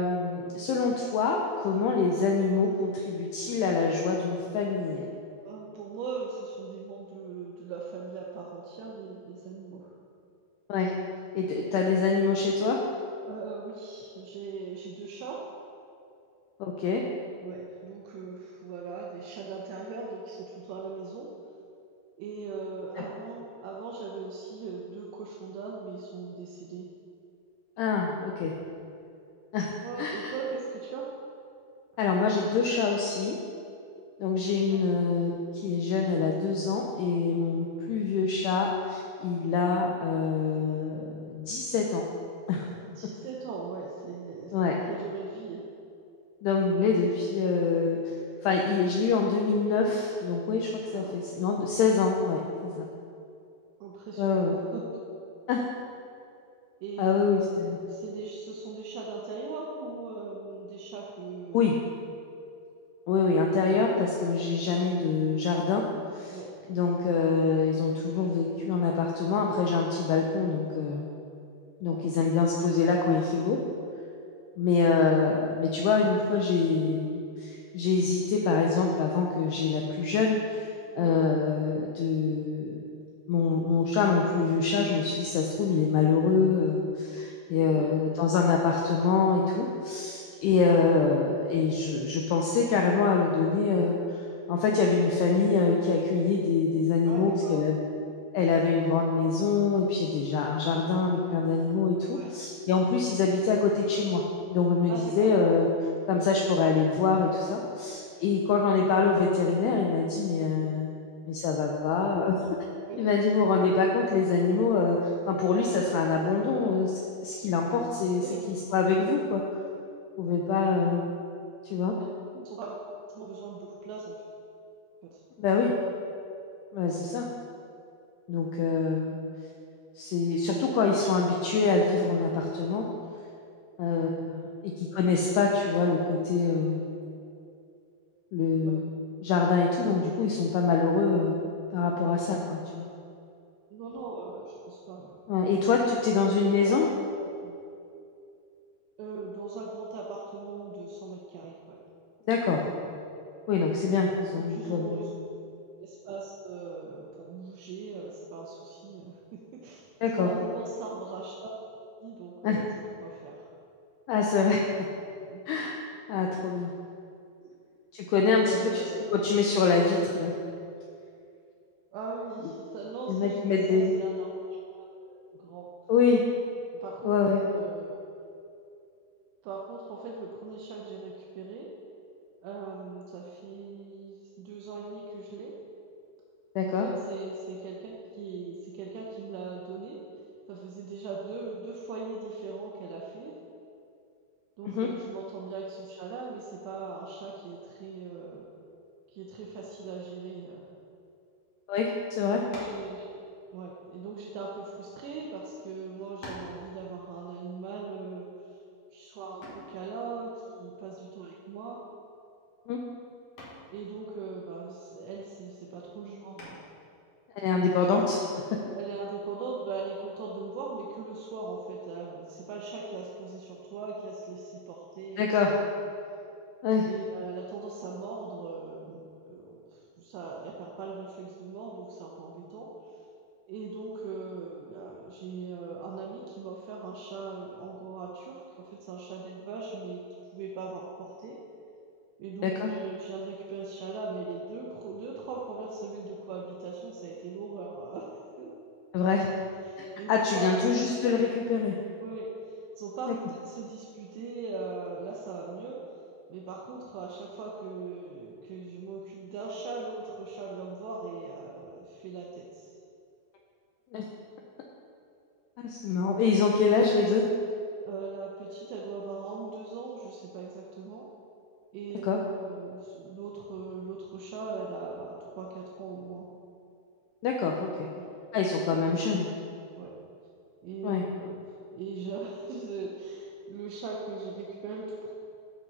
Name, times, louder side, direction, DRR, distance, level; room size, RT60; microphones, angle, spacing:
voice 1, 0.0-5.1 10.7-10.9 11.4-12.8 16.6-17.0 23.0-23.1 27.8-28.5 29.5-30.3 32.0-33.4 34.2-35.4 35.6-42.1 42.5-42.7 44.5-44.7 46.4-48.1 48.4-52.8 54.2-54.5 55.5-55.6 57.0-57.8 61.5-61.8 63.1-65.8 66.1-66.4 66.7-71.1 71.8-73.6 74.6-82.9 83.3-97.8 98.3-104.2 104.5-105.7 106.1-110.9 111.3-112.5 113.0-119.4 120.2-121.0 121.6-122.0 125.4-125.7 126.7-127.3 128.3-129.2 130.0-132.9 133.8-136.8 138.3-138.9 139.2-141.4 141.7-142.9 145.3-146.9 152.3-152.6 153.5-155.1 160.0-160.3 162.4-162.6 164.1-164.6 165.5-165.8 166.1-166.7 167.9-168.8 169.1-170.3 173.1-173.9 175.9-176.2 177.0-177.4 186.6-186.9 194.7-194.9 201.7-202.4 212.7-212.8 217.4-218.4 225.2-225.5 226.6-226.9 242.4-242.7 248.9-249.3 249.8-251.8 253.1-253.2 263.9-264.0 265.6-267.3 272.0-272.2 277.2-277.7 278.3-279.3 280.8-281.0, left 5 dB, 85° left, 1 dB, 2.3 m, -25 dB
voice 2, 5.4-9.9 10.9-11.0 13.3-15.4 17.4-21.3 22.2-26.9 29.8-31.1 34.7-34.8 43.0-44.5 44.8-45.7 50.9-51.2 53.8-55.0 56.8-61.6 66.3-66.5 71.9-72.0 80.9-81.1 87.7-87.9 97.0-97.7 102.1-102.4 104.9-105.5 112.9-113.0 118.2-118.4 119.6-119.7 121.9-122.1 122.3-122.8 123.1-124.2 125.1-125.2 134.9-135.1 136.2-136.3 138.6-138.7 143.7-145.2 146.4-146.8 147.1-147.6 149.0-151.8 154.3-155.1 155.8-161.5 162.0-163.5 165.3-165.4 166.3-166.4 167.4-167.5 168.2-169.2 171.9-175.7 176.8-178.0 179.4-181.7 182.4-185.6 186.6-190.0 190.5-193.4 194.6-198.5 199.1-200.7 202.3-203.2 203.5-208.3 208.9-211.8 213.7-216.6 218.7-225.6 226.8-232.8 233.5-238.4 238.7-240.0 240.3-241.4 242.2-248.1 248.4-248.6 249.7-250.7 252.0-255.8 256.3-262.7 267.9-271.1 271.7-272.0 272.3-276.3 277.4-277.5 278.0-278.1 279.7-279.9 280.6-281.4 281.7-285.1, right 4 dB, 80° right, -2 dB, 2.8 m, -39 dB
sound 1, 202.5-202.9 203.8-205.0 205.7-205.8 206.2-206.6 209.4-209.7 211.6-212.0 212.4-212.8 213.4-213.7 216.4-216.8, left 1 dB, 65° left, 1.5 m, -44 dB
13.0 x 6.0 x 4.0 m, 2.5 s
omnidirectional pair, 5.5 m